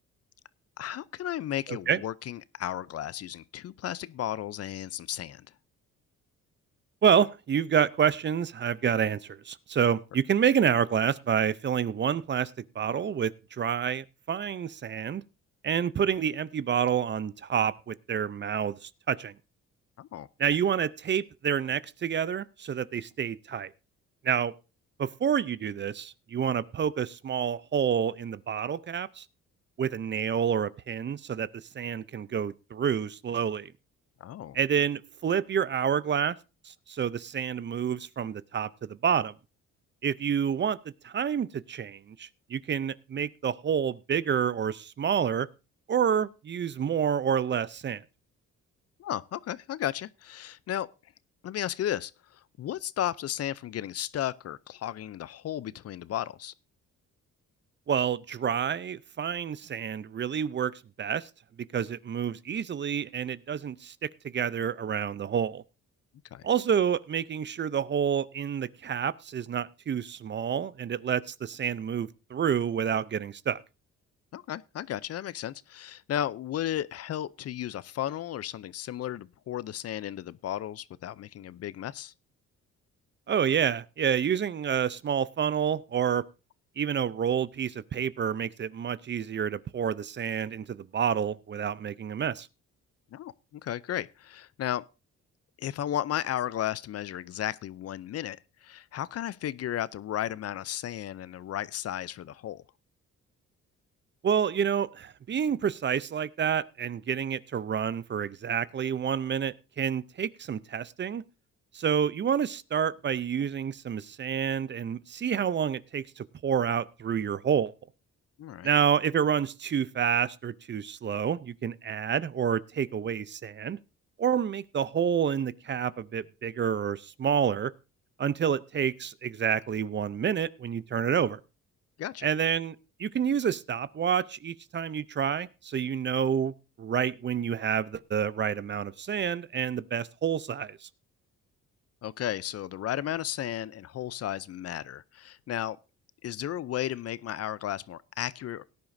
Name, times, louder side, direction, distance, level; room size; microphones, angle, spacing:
voice 1, 0.8-5.4 20.0-20.3 34.2-34.6 49.0-50.9 51.4-56.5 66.3-66.4 74.3-82.1 93.1-94.8 95.6-102.6 118.4-118.7 132.0-132.3 142.0-145.8 146.2-148.6, left 11 dB, 55° left, 0.5 m, -34 dB
voice 2, 1.7-2.0 7.0-15.2 15.6-19.3 20.4-23.7 24.2-24.5 25.0-29.2 29.8-31.5 31.7-33.7 34.5-36.4 36.7-39.3 40.0-40.8 41.0-45.5 45.9-48.0 57.9-61.3 61.7-63.9 64.2-65.6 66.4-73.6 83.3-86.2 86.8-92.5 104.2-111.2 111.7-117.7 118.6-123.8 124.2-127.7 128.2-131.4 132.2-140.9, right 8 dB, 40° right, 0.6 m, -28 dB
17.5 x 10.5 x 2.6 m
cardioid pair, 90°, 30 cm